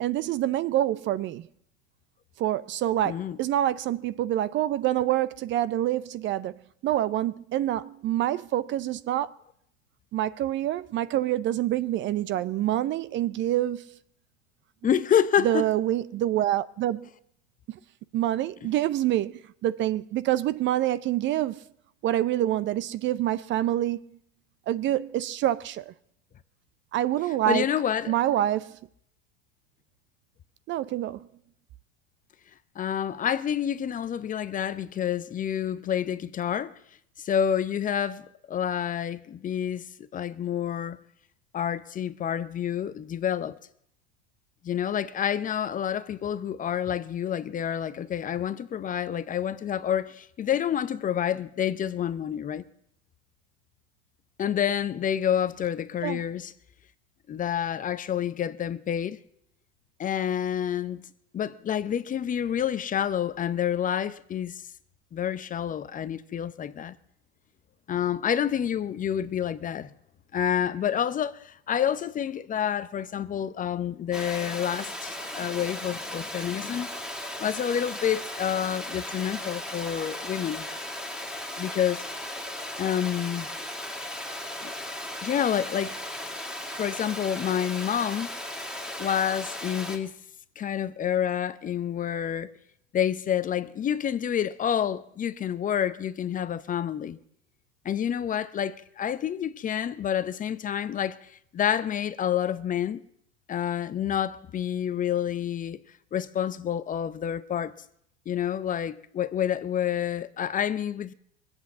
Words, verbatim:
And this is the main goal for me. For so like Mm. it's not like some people be like, oh, we're gonna work together, live together. No, I want and uh, my focus is not my career. My career doesn't bring me any joy. Money and give the we the well the money gives me the thing because with money I can give what I really want. That is to give my family a good structure. I wouldn't But you know like what? my wife. No, it can go. Um, I think you can also be like that because you play the guitar, so you have like this like more artsy part of you developed. You know, like I know a lot of people who are like you, like they are like, okay, I want to provide, like I want to have, or if they don't want to provide, they just want money, right? And then they go after the Yeah. careers that actually get them paid, and but like they can be really shallow and their life is very shallow and it feels like that. um, I don't think you you would be like that. Uh, but also I also think that, for example, um, the last uh, wave of, of feminism was a little bit uh, detrimental for women because um, yeah, like like for example, my mom was in this kind of era in where they said like you can do it all, you can work, you can have a family. And you know what, like I think you can, but at the same time, like that made a lot of men uh, not be really responsible of their parts. You know, like wh- wh- wh- I I mean with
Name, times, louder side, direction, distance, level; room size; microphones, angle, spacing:
voice 1, 0.0-1.5 2.4-6.6 6.8-9.3 10.1-13.9 15.4-17.1 17.7-17.8 18.1-21.6 22.0-24.0 24.7-25.9 26.9-27.6 28.1-28.8 30.7-31.3 56.0-56.2, right 13 dB, 35° right, 0.6 m, -26 dB
voice 2, 3.0-3.4 14.8-15.6 27.5-28.1 32.8-36.7 37.2-41.0 41.5-43.6 44.6-52.6 54.4-56.5 57.3-59.2 60.0-61.1 61.3-64.6 65.1-66.9 67.9-69.9 70.3-76.9 77.4-80.7 81.6-82.0 82.8-83.5 84.6-84.7 85.2-86.0 86.8-88.3 89.0-90.1 90.6-92.5 92.9-97.2 97.8-101.2 101.5-103.0 103.5-105.8 106.1-107.7 108.3-111.1, left 9 dB, 25° left, 0.7 m, -28 dB
Water, 74.1-90.0, left 1 dB, ahead, 2.3 m, -36 dB
20.5 x 8.1 x 8.3 m
hypercardioid pair, 105°, 32 cm